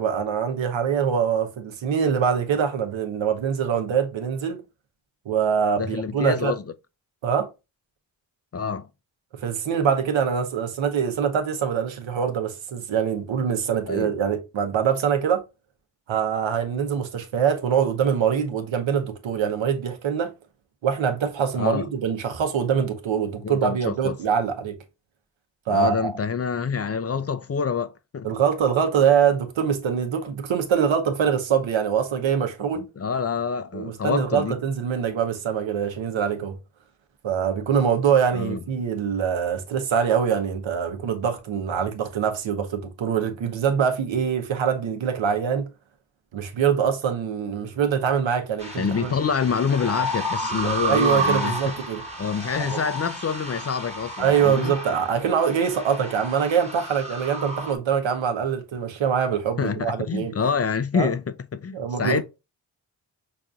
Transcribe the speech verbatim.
بقى انا عندي حاليا، هو في السنين اللي بعد كده احنا بن... لما بننزل راوندات بننزل ده في وبياخدونا الامتياز كده. قصدك؟ اه. اه. في السنين اللي بعد كده انا السنه السنه بتاعتي لسه ما بدأناش في الحوار ده، بس يعني نقول من السنه، ايوه. يعني بعد بعدها بسنه كده ه- هننزل مستشفيات ونقعد قدام المريض وجنبنا الدكتور، يعني المريض بيحكي لنا واحنا بنفحص المريض اه. وبنشخصه قدام الدكتور، والدكتور انت بقى بي- بيقعد بتشخص. يعلق عليك. اه، ده انت هنا يعني الغلطة بفورة بقى. فالغلطه الغلطه ده الدكتور مستني، الدك- الدكتور مستني الغلطه بفارغ الصبر، يعني هو اصلا جاي مشحون اه، لا لا، ومستني توتر الغلطه دي. تنزل منك بقى بالسما كده عشان ينزل عليك اهو. فبيكون الموضوع يعني اه. فيه الستريس عالي قوي، يعني انت بيكون الضغط عليك ضغط نفسي وضغط الدكتور، وبالذات بقى في ايه، في حالات بيجي لك العيان مش بيرضى اصلا، مش بيرضى يتعامل معاك، يعني بيكون يعني بيتعامل. بيطلع المعلومة بالعافية، تحس اللي هو ايه ايوه كده يعني. بالظبط كده. هو مش عايز يساعد نفسه قبل ما يساعدك اصلا، ايوه فاهمني؟ بالظبط، اكنه عاوز- جاي يسقطك يا عم، انا جاي امتحنك، انا جاي امتحن قدامك يا عم، على الاقل تمشيها معايا بالحب كده، واحده اتنين. اه يعني. ها. هما بي... ساعتها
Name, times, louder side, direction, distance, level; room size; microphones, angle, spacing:
voice 1, 0.0-4.6 5.3-6.5 7.2-7.5 9.4-15.4 16.1-20.3 20.8-24.8 25.7-26.1 28.2-32.9 33.7-36.5 37.2-45.7 46.3-49.1 50.5-52.0 52.6-52.8 54.2-60.3 60.9-61.1 61.7-62.2, right 7 dB, 80° right, 0.8 m, -24 dB
voice 2, 5.8-6.6 8.5-8.9 13.9-14.1 21.6-21.9 23.4-24.1 25.7-28.3 32.7-34.6 38.3-38.6 48.7-51.7 52.2-54.8 59.6-61.2 61.5-62.2, left 6 dB, 35° left, 0.4 m, -26 dB
sound 1, 48.6-57.7, right 1 dB, 15° right, 1.1 m, -31 dB
5.8 x 2.6 x 2.3 m
cardioid pair, 60°, 45 cm